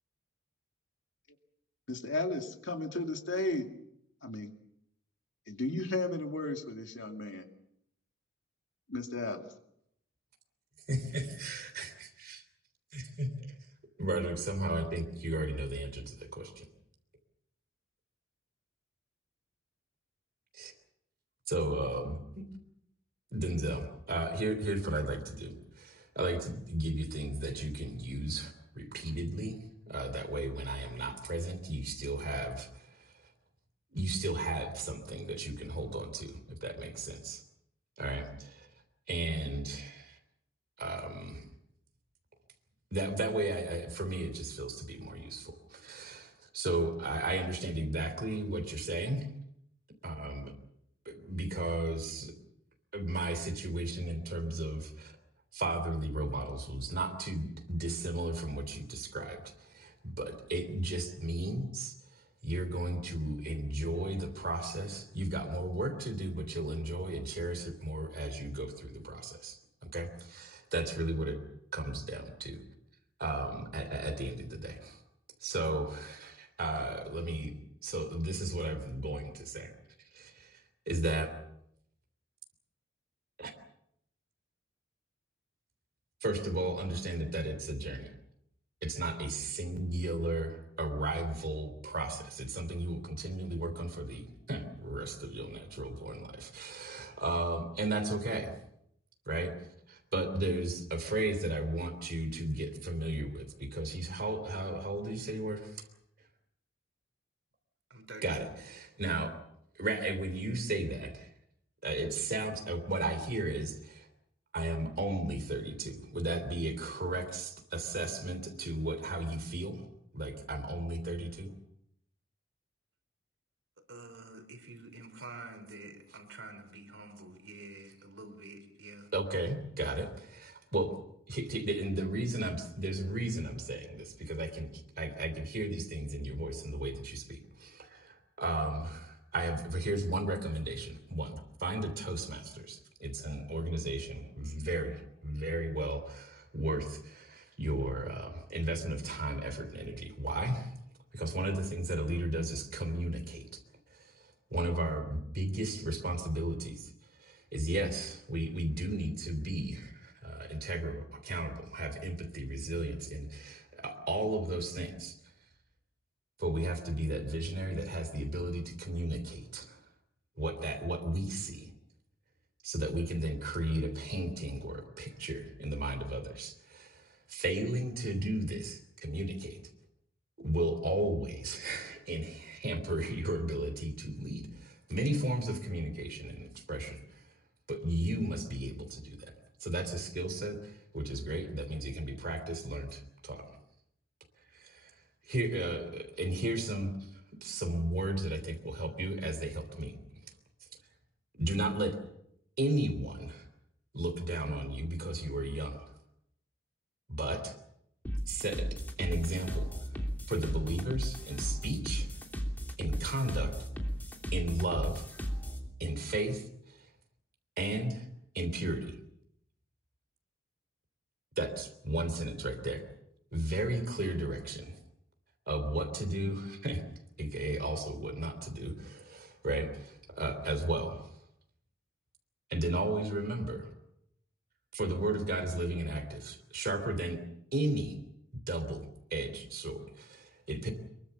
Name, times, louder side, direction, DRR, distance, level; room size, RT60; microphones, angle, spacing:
voice 1, 1.9-3.7 4.2-4.5 5.5-7.4 8.9-9.5, left 2 dB, 90° left, 5 dB, 2.4 m, -34 dB
voice 2, 10.9-12.4 12.9-13.3 14.0-16.7 20.5-20.7 21.5-22.4 23.3-29.6 29.9-33.0 33.9-37.4 38.0-38.7 39.1-40.2 40.8-41.4 42.9-49.3 50.0-50.5 51.1-52.3 52.9-55.2 55.5-69.6 69.9-71.4 71.7-72.6 73.2-75.0 75.4-77.5 77.8-79.7 80.1-80.5 80.9-81.3 83.4-83.5 86.2-88.1 88.8-98.5 99.3-99.5 99.9-105.8 108.2-109.3 109.8-111.3 111.8-114.1 114.5-119.8 120.1-121.5 129.1-130.9 131.3-150.7 151.1-153.6 153.9-154.1 154.5-156.9 157.2-165.2 166.4-169.8 170.4-171.7 172.6-179.6 180.4-187.2 187.7-189.3 189.6-193.4 194.5-194.9 195.3-200.0 201.3-202.0 202.6-203.4 203.9-205.9 207.1-207.6 208.3-208.7 209.0-209.7 210.3-212.1 212.8-213.5 214.3-215.0 215.8-216.8 217.6-218.1 218.3-219.0 221.4-222.8 223.3-224.7 225.5-226.8 227.2-231.1 232.5-233.7 234.7-237.2 237.5-238.0 238.3-240.7, right 1 dB, 55° right, 6 dB, 3.4 m, -35 dB
voice 3, 107.9-108.5 123.9-129.1, right 2 dB, 80° right, 7 dB, 5.0 m, -48 dB
sound 1, 208.0-215.7, equal, 10° left, 3.2 m, -35 dB
24.0 x 23.0 x 7.0 m, 0.73 s
head